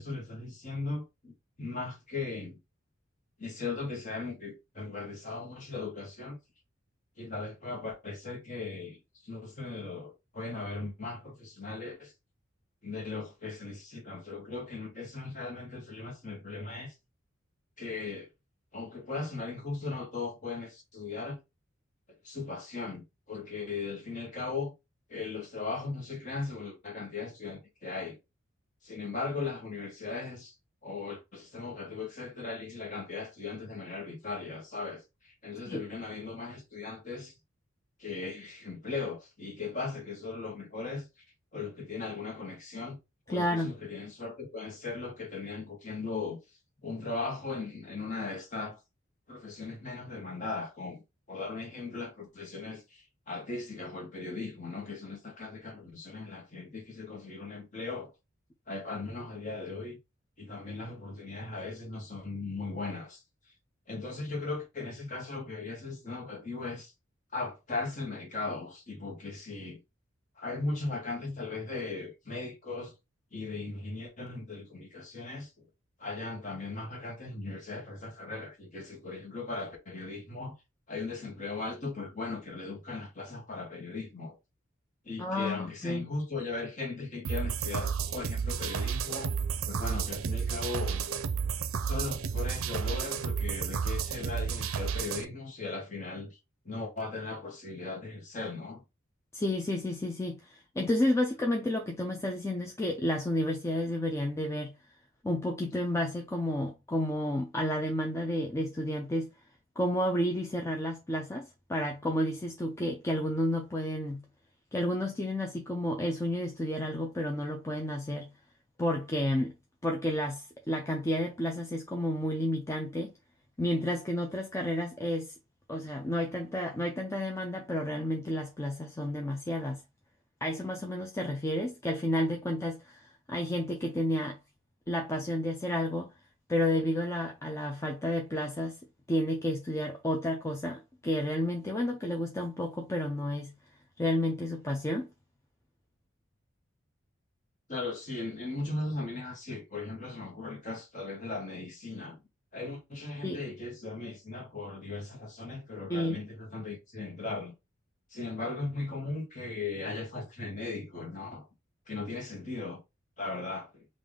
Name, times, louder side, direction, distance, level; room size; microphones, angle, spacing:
voice 1, 0.0-2.6 3.4-6.4 7.2-12.1 12.8-16.9 17.8-18.3 18.7-21.4 22.2-24.7 25.1-28.2 28.8-30.5 30.8-37.3 38.0-41.1 41.5-43.0 43.3-46.4 46.8-48.8 49.3-51.0 51.3-58.1 58.7-60.0 60.4-63.2 63.9-66.9 67.3-69.8 70.4-73.0 73.3-75.7 76.0-80.5 80.9-84.4 85.0-89.4 89.7-91.1 91.8-96.4 96.6-98.8 147.7-152.2 152.5-157.5 158.1-161.5 161.9-162.8 163.2-163.9, left 3 dB, 35° left, 1.1 m, -38 dB
voice 2, 43.3-43.7 85.2-86.1 99.3-104.8 105.2-109.3 109.8-114.3 114.7-118.3 118.8-119.5 119.8-123.1 123.6-125.3 125.7-129.8 130.4-134.4 134.9-136.1 136.5-138.8 139.1-143.5 144.0-145.1 153.2-153.4 155.9-156.2, left 1 dB, 15° left, 0.3 m, -31 dB
sound 1, 87.2-95.2, right 6 dB, 85° right, 0.4 m, -32 dB
3.3 x 2.5 x 3.5 m
head